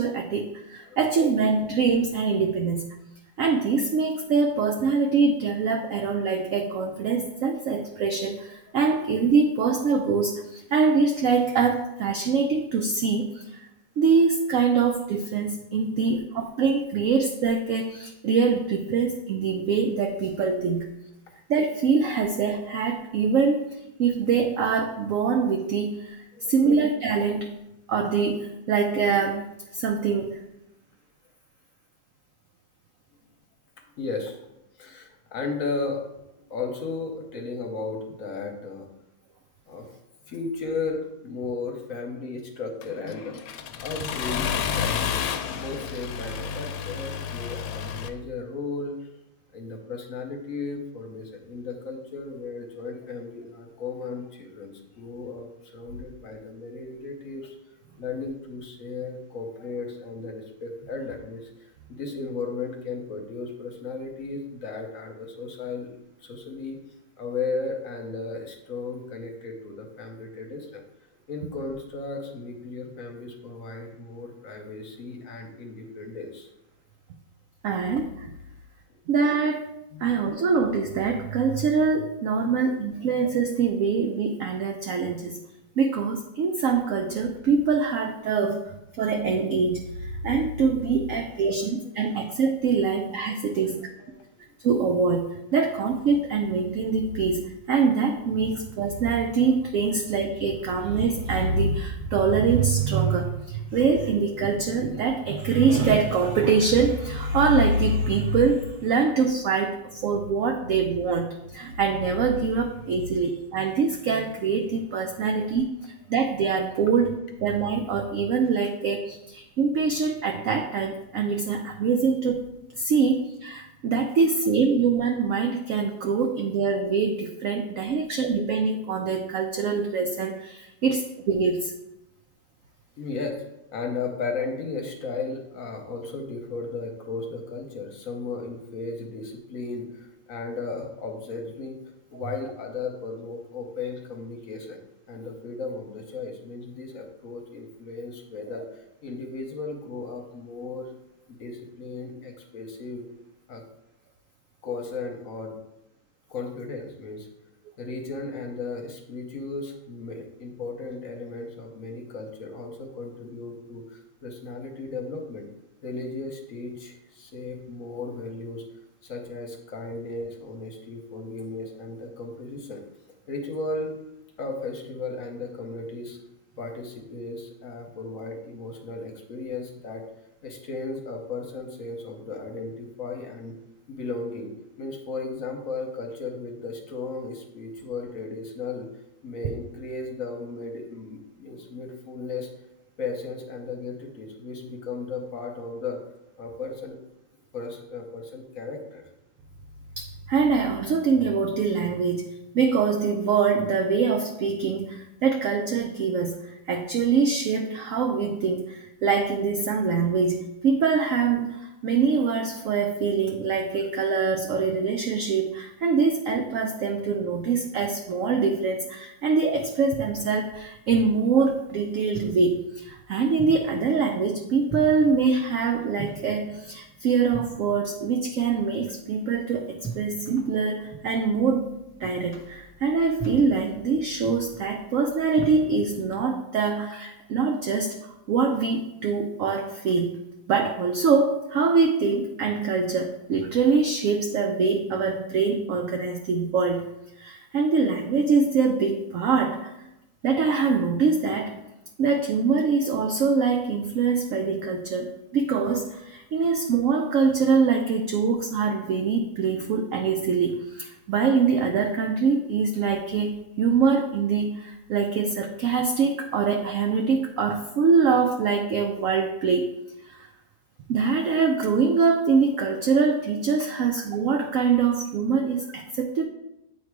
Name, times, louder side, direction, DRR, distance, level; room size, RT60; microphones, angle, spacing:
voice 1, 0.0-2.8 3.4-13.6 14.0-20.9 21.5-27.5 27.9-30.4 77.6-78.3 79.1-79.7 80.0-85.4 85.8-93.8 94.6-95.2 95.5-122.4 122.8-131.7 200.0-202.2 202.5-231.7 232.0-240.2 240.5-246.8 247.2-249.7 250.2-251.6 252.0-269.7 270.1-270.3 270.9-276.3, right 5 dB, 70° right, 4 dB, 0.8 m, -24 dB
voice 2, 34.0-34.4 34.8-36.1 36.5-38.9 39.7-39.9 40.3-43.4 43.8-49.0 49.5-57.5 58.0-65.9 66.2-66.8 67.2-70.8 71.3-76.5 79.0-79.1 79.9-80.1 91.2-91.3 93.5-94.4 115.2-115.3 133.0-133.4 133.7-141.8 142.1-148.6 149.0-150.9 151.3-153.1 153.5-153.6 154.6-155.6 156.3-157.3 157.8-165.5 165.8-168.6 169.0-172.8 173.3-173.9 174.4-176.2 176.6-180.0 180.4-183.6 183.9-184.5 184.8-188.9 189.2-192.5 193.0-196.0 196.4-197.0 197.5-199.0, left 4 dB, 60° left, 3 dB, 1.1 m, -35 dB
Accelerating revving vroom, 42.8-48.1, left 7 dB, 80° left, 1.1 m, -31 dB
sound 1, 220.5-236.3, right 4 dB, 10° left, 1.0 m, -42 dB
8.4 x 3.2 x 4.6 m, 0.88 s
omnidirectional pair, 1.8 m